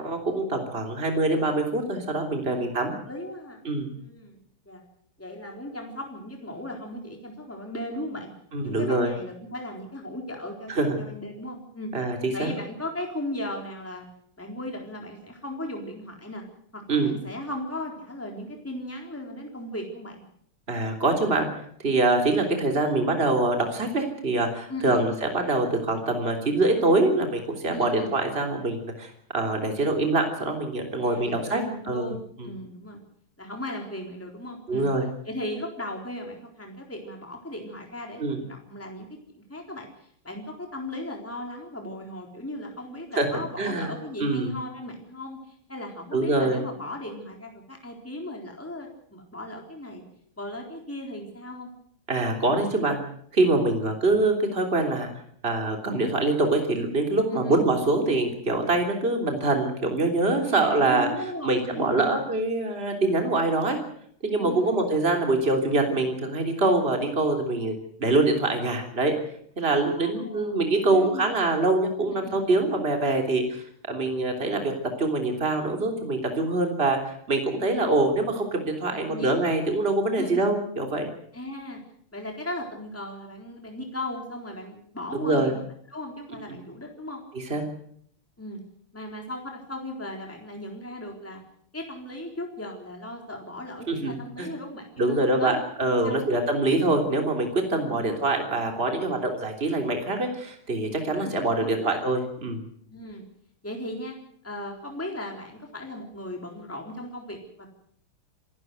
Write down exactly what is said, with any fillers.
Nó cũng tầm khoảng hai mươi đến ba mươi phút thôi, sau đó mình về mình tắm. Hợp lý quá ha. Ừm. Ừm, chà, vậy là muốn chăm sóc những giấc ngủ là hông có chỉ chăm sóc vào ban đêm, đúng hông bạn? Ừm, Những cái đúng ban rồi. ngày là cũng phải làm những cái hỗ trợ cho cái cho ban đêm, đúng hông? Ừm, À, chính vậy xác. bạn có cái khung giờ nào là bạn quy định là bạn sẽ không có dùng điện thoại nè, hoặc là bạn Ừm. sẽ hông có trả lời những cái tin nhắn liên quan đến công việc hông bạn? À, có chứ bạn. Thì, ờ, chính là cái thời gian mình bắt đầu, ờ, đọc sách đấy, thì, ờ, Ừm, ừm. thường sẽ bắt đầu từ khoảng tầm, ờ, chín rưỡi tối là mình cũng sẽ Ừm, bỏ ừm, điện ừm. thoại ra và mình, ờ, để chế độ im lặng, sau đó mình, ờ, ngồi À, mình đọc sách. im bặt Ừ, luôn. ừm. Ừm, đúng rồi, là hổng ai làm phiền bạn được, đúng hông? Đúng Ừm, rồi. vậy thì lúc đầu khi mà bạn thực hành cái việc mà bỏ cái điện thoại ra để Ừm. vận động, làm những cái chuyện khác á bạn, bạn có cái tâm lý là lo lắng và bồi hồi, kiểu như là, không biết là có bỏ lỡ cái gì hay Ừm. ho trên mạng hông? Hay là hổng có Đúng biết là nếu rồi. mà bỏ điện thoại ra rồi có ai kiếm rồi lỡ, ơ, m bỏ lỡ cái này, bỏ lỡ cái kia thì sao hông? À, có đấy chứ bạn. Khi mà mình, ờ, cứ cái thói quen là, à, cầm điện thoại liên tục ấy, thì đến cái lúc Ừm, mà ừm. muốn bỏ xuống thì, kiểu, tay nó cứ bần thần, kiểu, nhớ nhớ, Ừm, sợ nhớ, là đúng mình hông? sẽ bỏ Ừm. lỡ cái, a, tin nhắn của ai đó ấy. Thế nhưng mà cũng có Ừm. một thời gian là buổi chiều Chủ nhật mình thường hay đi câu, và đi câu thì mình để luôn điện thoại ở nhà, đấy. Thế là lúc đến Ồ, mình đi hợp câu cũng lý. khá là lâu nhá, cũng Ừm, năm ừm. sáu tiếng và về về thì, ờ, mình, ờ, thấy là việc tập trung vào nhìn phao nó cũng giúp cho mình tập trung hơn. Và mình cũng thấy là, ồ, nếu mà không cầm điện thoại một nửa Hiểu. ngày thì cũng đâu có vấn đề Ừm, gì ừm. đâu, kiểu vậy. À, vậy là cái đó là tình cờ là bạn bạn đi câu xong rồi bạn bỏ Đúng quên rồi. điện thoại, đúng hông? Chứ hông phải là Ừm, bạn chủ đích, đúng hông? chính xác. Ừm, mà mà sau kh sau khi về là bạn lại nhận ra được là cái tâm lý trước giờ là lo sợ bỏ lỡ chính là tâm lý thôi, đúng hông bạn? Cái Đúng cơ rồi hội đó lớn bạn. để Ờ, chăm nó chỉ sóc là tâm lý thôi. Nếu mà mình quyết tâm bỏ điện thoại và có những cái hoạt động giải trí lành mạnh khác ấy, thì chắc chắn là sẽ bỏ được Tốt điện thoại quá. thôi. Ừm. Ừm, vậy thì nha, ờ, không biết là bạn có phải là một người bận rộn trong công việc hoặc là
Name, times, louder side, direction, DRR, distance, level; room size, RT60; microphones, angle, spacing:
voice 1, 0.0-2.9 3.6-3.9 8.5-9.1 10.7-10.9 11.9-12.5 16.9-17.2 20.7-21.5 21.8-32.1 32.4-32.5 34.7-35.1 38.2-38.4 43.2-43.9 44.2-44.5 46.1-46.6 52.1-53.0 53.3-55.1 55.4-61.1 61.4-63.8 64.2-67.7 68.0-69.2 69.6-73.4 73.9-74.7 75.0-81.1 85.2-85.5 87.3-87.6 93.9-94.5 95.0-102.6, right 2 dB, 25° right, 3 dB, 3.5 m, -24 dB
voice 2, 2.4-3.6 3.9-4.4 4.7-4.8 5.2-8.3 8.6-11.9 12.3-14.1 14.4-16.4 16.7-20.2 24.7-25.1 27.7-28.1 31.0-33.0 33.4-34.9 35.2-39.1 39.5-39.9 40.2-45.4 45.7-50.0 50.4-51.7 57.3-57.6 60.5-62.2 64.4-64.7 69.8-71.3 72.2-72.3 77.3-77.9 78.9-79.3 80.2-80.5 81.3-81.8 82.1-85.6 85.9-87.2 88.4-88.6 88.9-91.4 91.7-96.4 97.8-98.2 101.1-102.0 102.9-103.2 103.6-104.2 104.4-107.7, left 1 dB, 5° left, 1 dB, 3.9 m, -37 dB
26.5 x 13.5 x 8.0 m, 0.67 s
omnidirectional pair, 2.4 m